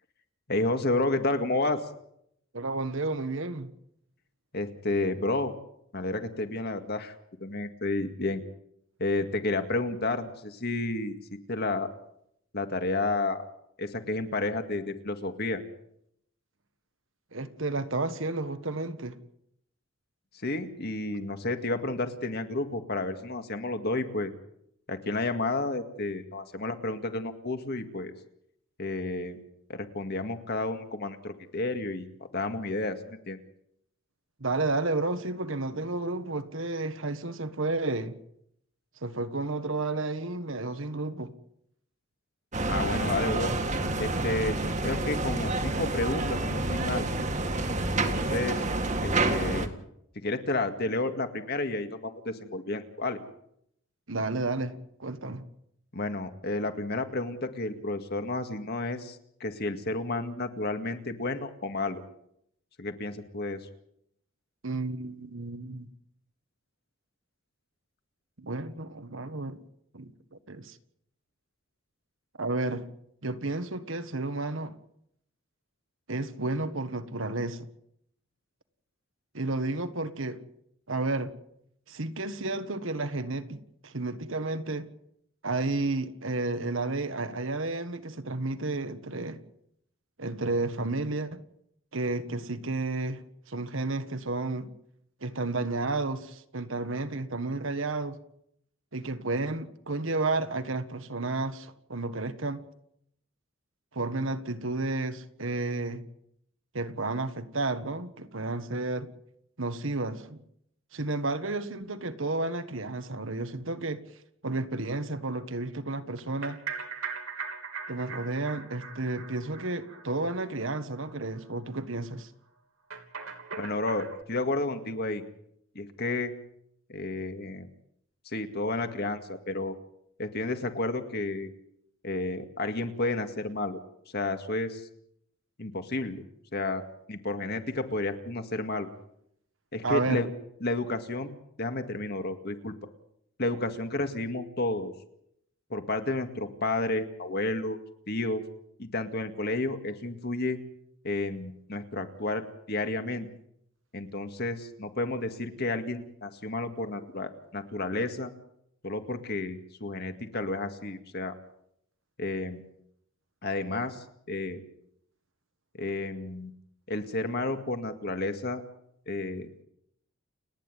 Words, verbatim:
Hey José, bro, ¿qué tal? ¿Cómo vas? Hola Juan Diego, muy bien. Este, bro, me alegra que estés bien, la verdad. Yo también estoy bien. Eh, te quería preguntar, no sé si hiciste la, la tarea esa que es en parejas de, de filosofía. Este, la estaba haciendo justamente. ¿Sí? Y no sé, te iba a preguntar si tenías grupos para ver si nos hacíamos los dos y pues aquí en la llamada este, nos hacíamos las preguntas que él nos puso y pues eh, respondíamos cada uno como a nuestro criterio y nos dábamos ideas, ¿sí me entiendes? Dale, dale, bro, sí, porque no tengo grupo. Este Jason se fue, se fue con otro vale ahí y me dejó sin grupo. Ah, bueno, dale, bro. Este, creo que con cinco preguntas, si no estoy mal. Entonces, eh, si quieres te, la, te leo la primera y ahí nos vamos desenvolviendo, ¿vale? Dale, dale, cuéntame. Bueno, eh, la primera pregunta que el profesor nos asignó es que si el ser humano es naturalmente bueno o malo. No sé qué piensas tú de eso. Mm, bueno, malo, ¿cómo te parece? A ver, yo pienso que el ser humano es bueno por naturaleza. Y lo digo porque, a ver, sí que es cierto que la genética, genéticamente hay, eh, el A D, hay hay A D N que se transmite entre, entre familias, que, que sí que son genes que son, que están dañados mentalmente, que están muy rayados y que pueden conllevar a que las personas cuando crezcan formen actitudes eh, que puedan afectar, ¿no? Que puedan ser nocivas. Sin embargo, yo siento que todo va en la crianza, bro. Yo siento que por mi experiencia, por lo que he visto con las personas que me rodean, este, pienso que todo va en la crianza, ¿no crees? ¿O tú qué piensas? Bueno, bro, estoy de acuerdo contigo ahí. Y es que, eh, sí, todo va en la crianza, pero estoy en desacuerdo que eh, alguien puede nacer malo. O sea, eso es imposible. O sea, ni por genética podrías tú nacer malo. Es A que la, ver, la educación, déjame termino, bro, tu disculpa. La educación que recibimos todos por parte de nuestros padres, abuelos, tíos, y tanto en el colegio, eso influye en nuestro actuar diariamente. Entonces, no podemos decir que alguien nació malo por natura- naturaleza solo porque su genética lo es así. O sea, eh, además, eh, em, el ser malo por naturaleza, eh,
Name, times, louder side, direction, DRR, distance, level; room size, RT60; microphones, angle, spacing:
voice 1, 0.5-1.9 4.5-5.5 5.9-7.1 7.4-8.4 9.0-11.2 11.5-11.9 12.5-13.5 13.8-15.6 20.4-24.3 24.9-28.1 28.8-29.4 29.7-32.1 32.3-33.4 42.7-43.5 44.0-47.1 48.0-48.6 49.0-49.7 50.2-53.2 55.9-62.0 62.8-63.7 123.6-125.2 125.8-126.3 126.9-127.7 128.3-129.8 130.2-131.5 132.0-133.8 134.1-134.9 135.6-136.3 136.5-136.8 137.1-138.9 139.7-140.3 140.6-141.3 141.6-142.7 143.4-144.9 145.7-147.8 148.1-148.4 148.8-150.6 151.0-153.3 153.9-158.3 158.8-161.3 162.2-162.6 163.4-164.6 165.8-166.5 166.9-168.6 169.1-169.5, left 2 dB, 50° left, 7 dB, 2.1 m, -31 dB
voice 2, 2.5-3.7 17.3-19.2 34.4-38.1 39.0-41.3 54.1-55.4 64.6-65.9 68.4-69.6 69.9-70.1 70.5-70.8 72.4-72.9 73.2-74.8 76.1-77.7 79.3-80.4 80.9-81.3 81.9-84.9 85.4-89.4 90.2-91.4 91.9-94.7 95.2-98.2 98.9-102.6 103.9-106.0 106.7-109.1 109.6-110.4 110.9-114.0 114.4-116.6 117.9-122.3 139.8-140.2, right 2 dB, 65° right, 10 dB, 1.6 m, -32 dB
sound 1, 42.5-49.7, right 2 dB, 35° right, 1.9 m, -28 dB
sound 2, 116.2-120.7 121.0-121.1 121.4-121.5 121.8-121.9 122.9-124.2, right 5 dB, 90° right, 3.4 m, -40 dB
29.5 x 10.5 x 9.3 m, 0.73 s
head